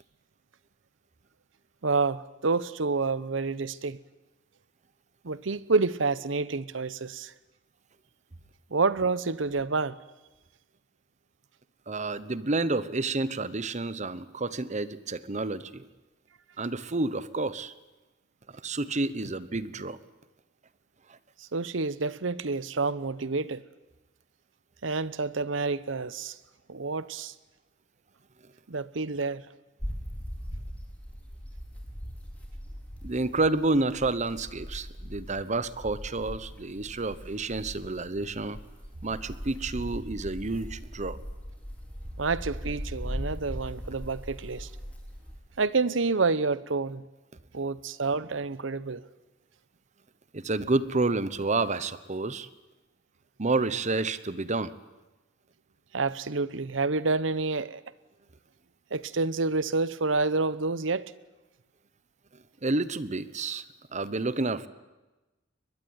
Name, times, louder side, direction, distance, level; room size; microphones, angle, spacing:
voice 1, 1.8-4.0 5.2-7.3 8.7-10.0 21.4-23.6 24.8-26.4 26.7-27.3 28.7-29.4 42.2-44.7 45.6-47.0 47.5-49.0 55.9-57.8 58.9-61.1, right 3 dB, 85° right, 0.9 m, -28 dB
voice 2, 11.9-15.8 16.6-17.7 18.6-20.0 33.0-38.6 39.0-41.2 50.3-52.5 53.4-54.7 62.6-63.6 63.9-64.7, right 3 dB, 40° right, 1.0 m, -29 dB
sound 1, 29.8-45.4, equal, 10° left, 5.1 m, -40 dB
22.0 x 21.5 x 9.5 m
head